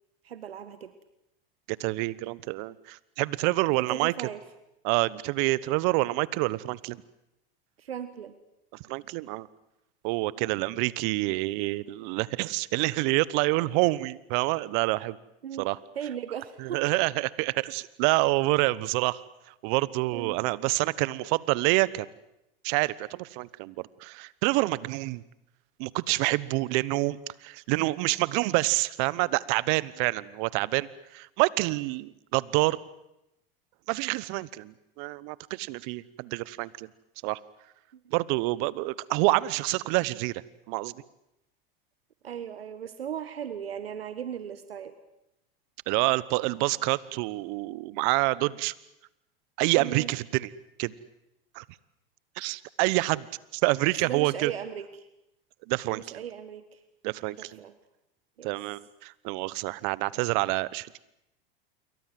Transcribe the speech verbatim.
بحب العبها جدا. جاتا في جراند. تحب تريفر ولا جاتا في مايكل؟ خمسة. آه بتحبي تريفر ولا مايكل ولا فرانكلين؟ فرانكلين. فرانكلين اه. هو كده الامريكي اللي اللي يطلع يقول هومي، فاهمة؟ لا لا احب مم. صراحة. هي نجا. لا هو مرعب بصراحة. وبرضه مم. انا بس انا كان المفضل ليا كان، مش عارف، يعتبر فرانكلين برضه. تريفر مجنون، ما كنتش بحبه لانه لانه مش مجنون بس، فاهمة؟ لا تعبان فعلا، هو تعبان. مايكل غدار. ما فيش غير فرانكلين، ما, ما اعتقدش ان في حد غير فرانكلين صراحة. برضه ب- ب- هو عامل الشخصيات كلها شريرة، ما قصدي ايوه ايوه، بس هو حلو يعني، انا عاجبني الستايل. اللي هو الب- الباز كات ومعاه دوج. اي امريكي في مم. الدنيا كده. اي حد في بس امريكا ده هو مش كده. اي امريكي. ده ده مش فرانكلين. اي امريكي. ده ده فرانكلين. فرانكلين. تمام. يس. لا مؤاخذة، احنا هنعتذر على شيء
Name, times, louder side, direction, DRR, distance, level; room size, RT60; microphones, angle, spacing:
voice 1, 0.2-0.9 3.7-4.4 7.8-8.3 15.4-15.7 15.9-16.8 20.1-20.4 29.9-30.1 37.9-38.0 42.2-44.9 49.7-50.1 54.0-55.0 55.8-56.8 57.4-57.7 58.4-58.5, right 9 dB, 90° right, 12 dB, 1.5 m, -37 dB
voice 2, 1.7-4.1 4.8-7.0 8.9-9.5 10.0-15.2 15.6-15.8 16.6-19.2 19.6-22.1 22.6-23.7 24.0-25.2 25.8-32.8 33.9-36.9 37.2-37.4 38.1-40.4 40.7-40.9 45.9-48.7 49.6-50.5 50.8-50.9 51.5-51.6 52.4-53.3 53.5-54.5 55.7-56.0 57.0-57.6 58.4-61.0, right 21 dB, 55° right, 21 dB, 1.2 m, -27 dB
28.0 x 23.5 x 7.8 m, 0.86 s
hypercardioid pair, 95°, 29 cm